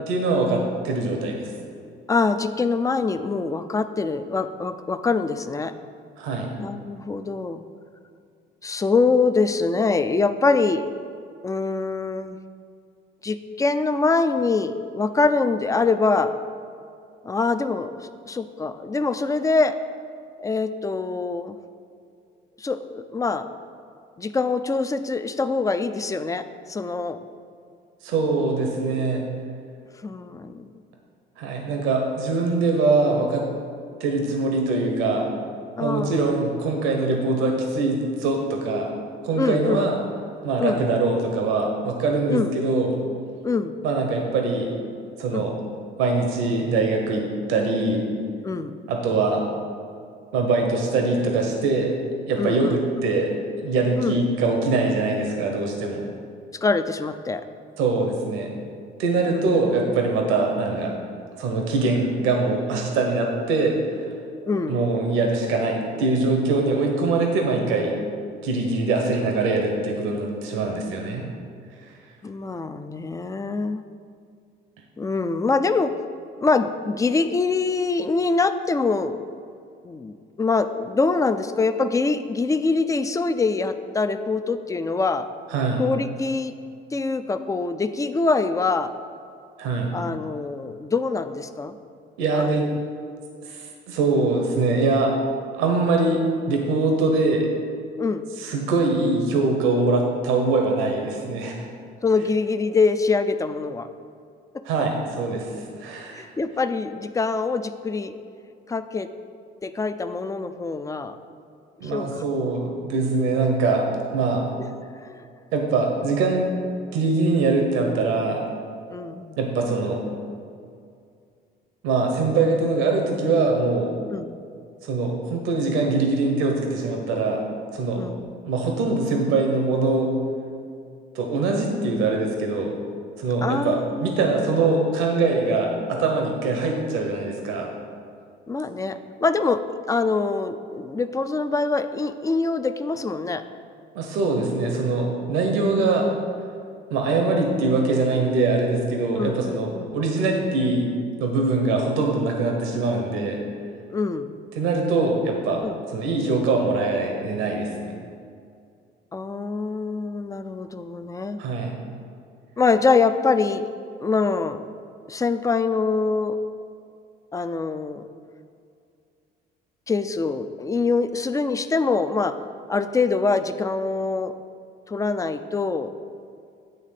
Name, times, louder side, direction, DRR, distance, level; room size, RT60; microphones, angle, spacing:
voice 1, 0.1-1.5 6.2-6.5 28.0-29.2 31.4-33.5 34.0-35.3 35.8-38.9 39.2-39.9 40.4-42.9 43.8-44.7 45.2-45.5 46.0-48.0 48.9-49.5 50.3-51.9 52.3-53.3 53.6-56.0 57.8-58.5 59.0-60.9 61.4-63.8 64.7-68.0 68.4-71.3 85.5-85.8 89.6-89.9 92.2-92.6 93.4-95.1 95.5-97.5 98.4-101.7 104.6-105.5 105.8-106.2 111.8-113.8 114.1-114.5 115.5-116.5 116.9-118.5 119.4-120.0 121.8-124.0 124.8-127.5 127.7-128.0 128.4-130.1 131.1-132.7 133.2-137.7 143.9-146.1 146.9-150.9 151.2-153.4 154.5-155.6 155.9-157.9 161.4-161.7, right 3 dB, 85° right, 1 dB, 1.0 m, -23 dB
voice 2, 2.1-5.7 6.6-7.6 8.6-10.9 11.4-12.4 13.2-16.3 17.2-19.8 20.4-21.6 22.6-23.5 24.2-27.2 30.0-30.7 35.8-36.3 39.4-39.9 40.6-40.8 42.3-42.5 43.4-43.8 45.3-45.5 48.4-48.8 52.4-52.8 54.0-54.2 56.6-57.5 59.3-59.5 64.5-64.8 72.2-73.8 75.0-75.9 76.4-79.2 79.8-85.3 85.8-86.5 86.9-88.9 89.9-91.8 92.3-92.5 98.0-98.3 102.0-103.9 104.5-104.6 106.1-108.1 108.7-109.1 109.6-111.2 111.8-112.2 114.7-115.2 118.9-119.4 124.1-124.4 127.9-128.3 133.4-134.3 138.5-143.5 149.2-150.0 153.9-154.3 155.6-155.8 159.1-161.4 162.6-163.6 164.0-164.6 165.1-166.4 167.3-168.0 169.9-172.4 172.7-174.4 174.9-175.9, left 4 dB, 15° left, 11 dB, 0.4 m, -24 dB
9.1 x 3.3 x 6.5 m, 2.3 s
supercardioid pair, 85°, 20 cm